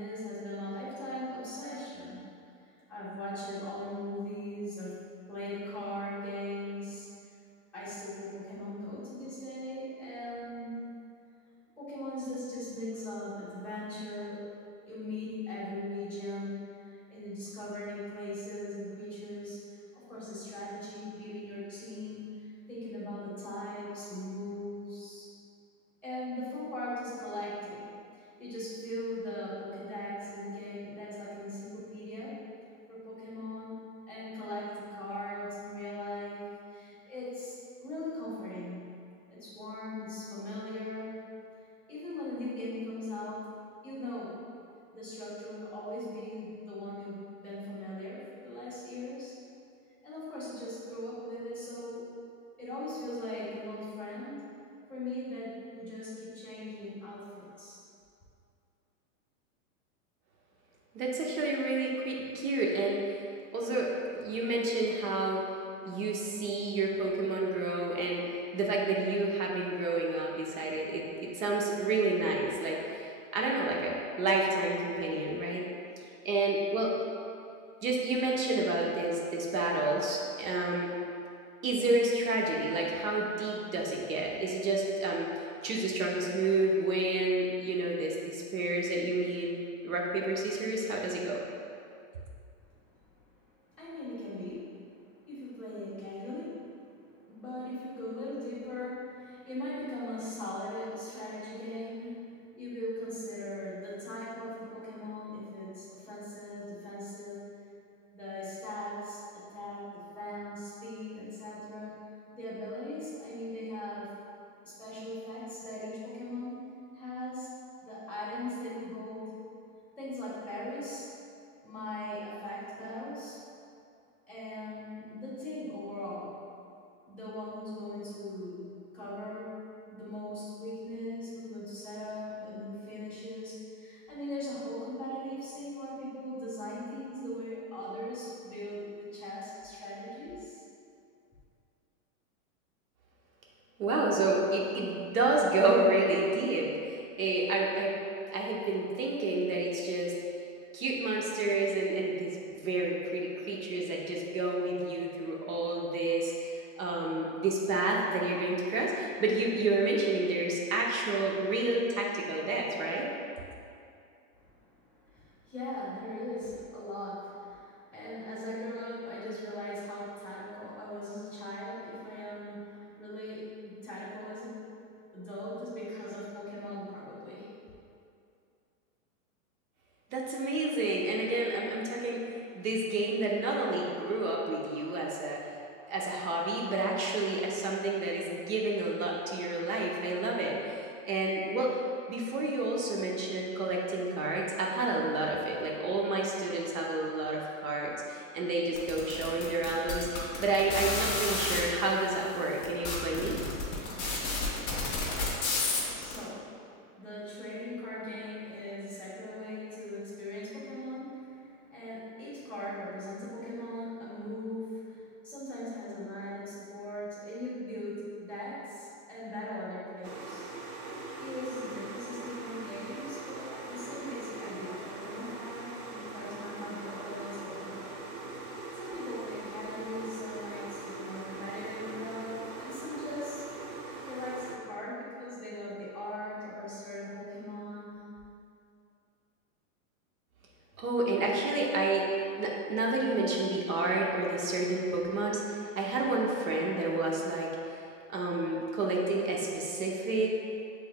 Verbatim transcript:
This has been my lifetime obsession. I've watched it all the movies, I've played card games. I still play Pokemon Go to this day, and Pokemon is just this mix of adventure. You meet every region, and you discover new places and creatures. Of course, the strategy, building your team, thinking about the types, the moves. And the fun part is collecting. You just fill the Pokedex in the game, that's like an encyclopedia for Pokemon, and collect the cards in real life. It's really comforting. It's warm, it's familiar. Even when a new game comes out, you know the structure will always be the one you've been familiar for the last years. And of course, you just grew up with it, so it always feels like an old friend for me that we just keep changing outfits. That's actually really qui- cute. And also, you mentioned how you see your Pokemon grow, and the fact that you have been growing up beside it. It, it sounds really nice. Like, I don't know, like a lifetime companion, right? And well, just you mentioned about this, these battles. Um, is there a strategy? Like, how deep does it get? Is it just um, choose the strongest move, win, you know, this, these pairs that you mean, rock, paper, scissors? How does it go? I mean, it can be if you play it casually, but if you go a little deeper, it might become a solid strategy game. You will consider the type of the Pokemon, if it's offensive, defensive, the stats, attack, defense, speed, et cetera. The abilities, I mean, they have special effects that each Pokemon has, the items that you hold, things like berries might affect battles, and the team overall, the one who's going to cover the most weakness, who's going to set up and who finishes. I mean, there's a whole competitive scene where people design teams the way others build the chess strategies. Wow, so it, it does go really deep. Eh, I, I, I have been thinking that it's just cute monsters and, and these very pretty creatures that just go with you through all this um, this path that you're going to cross. But you, you were mentioning there's actual real tactical depth, right? Yeah, there is a lot. And as I grew up, I just realized how tactical I was as a child. If I am really tactical as an adult, it's because of Pokemon, probably. That's amazing. And again, I'm, I'm talking this game that not only grew up with you as a as a hobby, but actually as something that is giving a lot to your life. I love it. And well, before you also mentioned collecting cards, I've had a lot of it. Like all my students have a lot of cards and they just go showing their albums. But I, I'm not really sure how does that work. Can you explain me? So, the trading card game is a separate way to experience Pokemon, and each card represents a Pokemon, a move, sometimes has a line of support, and you build decks and battle other players. It uses differences between games, but the same basic idea. One card requires one hundred opponents or more. Some people play casually, some likes to be more competitive, uh, and some just they like the card because they love the art or a certain Pokemon. Oh, and actually, I n- now that you mentioned the art or the certain Pokemons, I had one friend that was like um, collecting a specific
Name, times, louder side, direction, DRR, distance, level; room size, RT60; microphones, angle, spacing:
voice 1, 0.0-2.2 2.9-4.9 5.3-7.1 7.7-10.8 11.8-14.4 14.9-25.3 26.0-27.8 28.1-32.4 32.9-38.9 39.3-41.2 41.9-43.6 43.8-44.4 44.9-49.3 50.0-52.1 52.6-54.4 54.9-57.8 93.7-96.7 97.1-102.3 102.5-107.5 108.1-112.0 112.3-114.1 114.6-116.6 116.9-117.5 117.8-119.4 120.0-121.1 121.6-123.4 124.3-126.3 127.0-140.6 164.3-174.7 175.1-177.5 205.6-220.5 221.2-228.0 228.4-233.4 233.7-238.1, left 1 dB, 5° left, -12 dB, 1.2 m, -40 dB
voice 2, 60.9-63.3 63.5-65.4 65.9-75.7 76.2-76.9 77.8-80.9 81.6-85.3 85.6-89.6 89.8-91.4 143.8-147.9 148.3-150.1 150.7-163.1 180.1-182.3 182.5-185.4 185.9-203.4 240.8-242.1 242.4-247.8 248.1-250.3, right 2 dB, 80° right, -2 dB, 0.9 m, -30 dB
sound 1, 198.8-201.6 202.3-202.4 202.6-206.2, left 3 dB, 25° left, 0.9 m, -31 dB
sound 2, 220.0-234.6, right 3 dB, 40° right, 0.5 m, -42 dB
6.6 x 3.4 x 2.2 m, 2.5 s
supercardioid pair, 150°, 42 cm